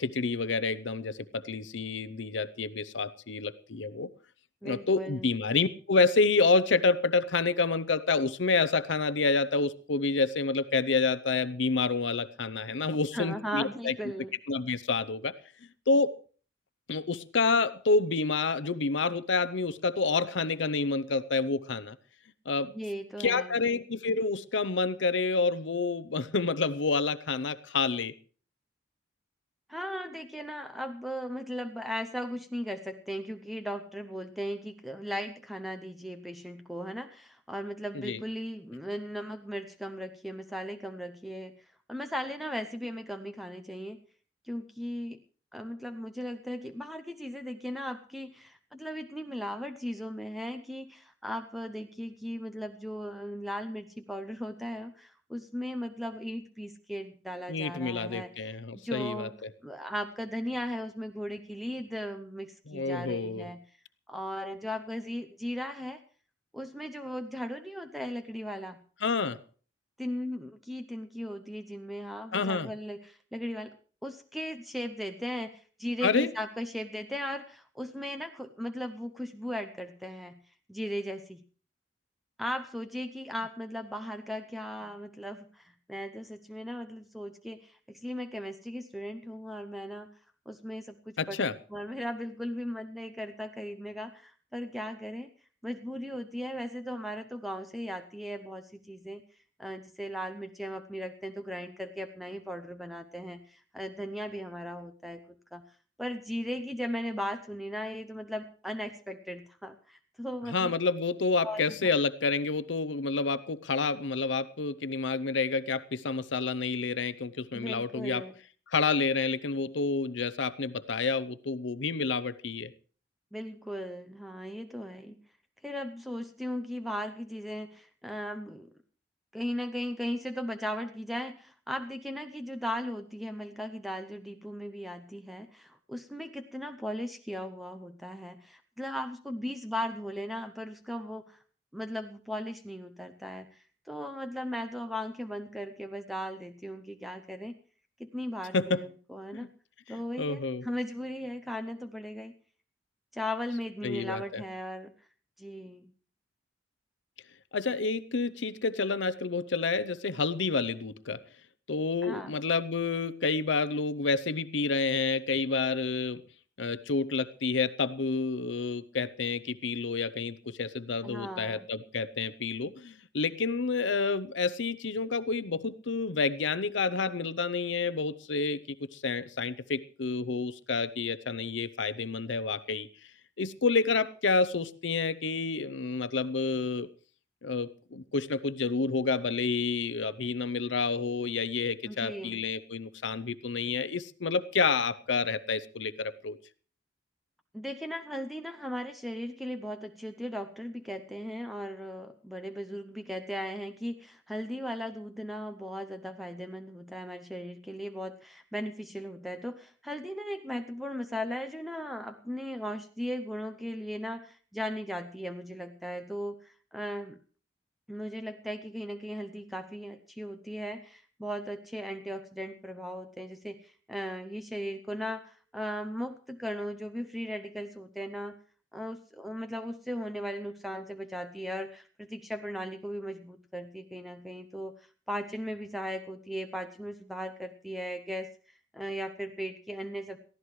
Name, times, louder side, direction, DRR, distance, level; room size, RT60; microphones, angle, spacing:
voice 1, 0.0-4.1 4.6-13.9 14.5-15.3 15.9-16.1 16.9-22.0 22.5-22.7 23.2-28.1 37.9-38.2 57.5-59.5 62.7-63.5 69.0-69.4 72.3-72.7 76.0-76.3 91.2-91.5 110.5-118.2 118.7-122.7 148.5-148.8 149.4-149.5 149.9-150.6 153.8-154.4 157.5-161.2 161.7-166.2 166.6-178.6 178.9-182.9 183.4-186.9 187.4-196.4, left 4 dB, 75° left, 16 dB, 0.7 m, -29 dB
voice 2, 4.6-5.3 13.1-14.3 22.7-23.5 29.7-44.0 44.4-45.2 45.5-59.3 59.6-63.6 64.1-66.0 66.5-68.8 70.0-73.7 74.0-80.4 80.7-81.4 82.4-90.1 90.5-91.4 91.7-95.3 95.6-99.2 99.6-105.2 105.5-105.6 106.0-110.8 111.4-111.8 117.5-118.3 123.3-125.2 125.6-128.7 129.3-141.4 141.7-147.6 148.0-149.5 149.9-152.3 153.1-154.9 155.4-155.9 162.0-162.3 171.0-171.7 191.8-192.4 197.5-217.2 217.9-228.4 228.7-240.2, equal, ahead, 7 dB, 0.6 m, -37 dB
22.5 x 15.0 x 3.2 m, 0.39 s
head